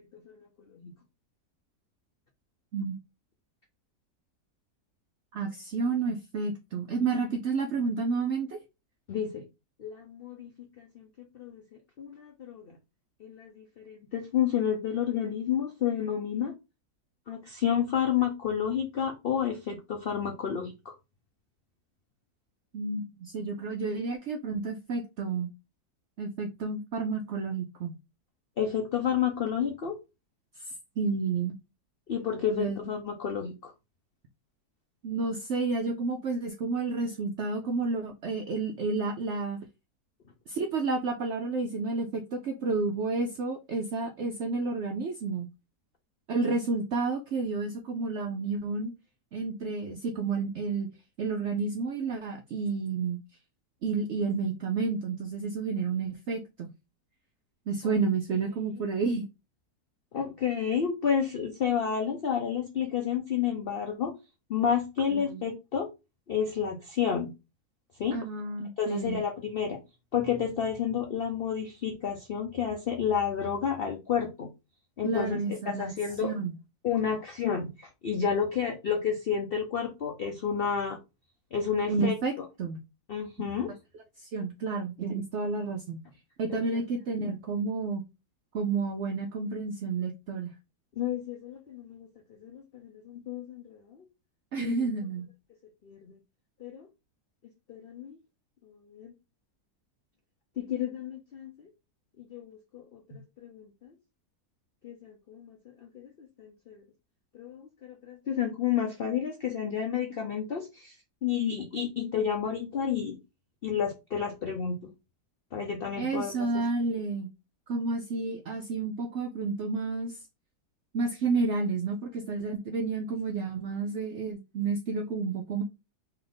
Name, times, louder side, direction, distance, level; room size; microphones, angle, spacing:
voice 1, 5.3-8.6 22.7-25.5 26.2-27.9 30.6-31.5 32.5-32.9 35.0-39.6 40.5-45.5 46.3-48.9 49.3-50.9 51.2-53.2 53.8-56.7 57.7-59.3 65.1-65.5 68.1-69.2 75.0-75.9 76.2-76.5 81.9-82.3 82.6-82.8 84.2-86.0 86.4-88.0 88.5-90.5 94.5-95.3 103.1-103.2 116.0-117.3 117.7-120.2 120.9-125.6, right 4 dB, 75° right, 0.6 m, -30 dB
voice 2, 9.1-9.4 9.8-11.1 11.3-11.6 12.0-12.8 13.2-16.5 17.3-20.9 28.6-30.0 32.1-33.7 60.1-64.1 64.5-65.9 66.3-67.3 68.0-68.2 68.8-69.8 70.1-74.5 75.0-75.4 75.7-76.3 76.8-81.0 81.5-82.2 83.1-83.7 86.5-86.6 91.0-92.1 92.4-93.8 94.6-94.8 95.8-96.2 96.6-96.9 97.7-98.2 98.9-99.1 100.6-101.5 102.3-103.0 103.4-103.9 104.8-105.6 105.9-106.8 107.3-110.9 111.2-113.2 113.6-114.8 115.5-116.4, left 8 dB, 70° left, 0.5 m, -30 dB
3.3 x 2.8 x 3.8 m
omnidirectional pair, 1.7 m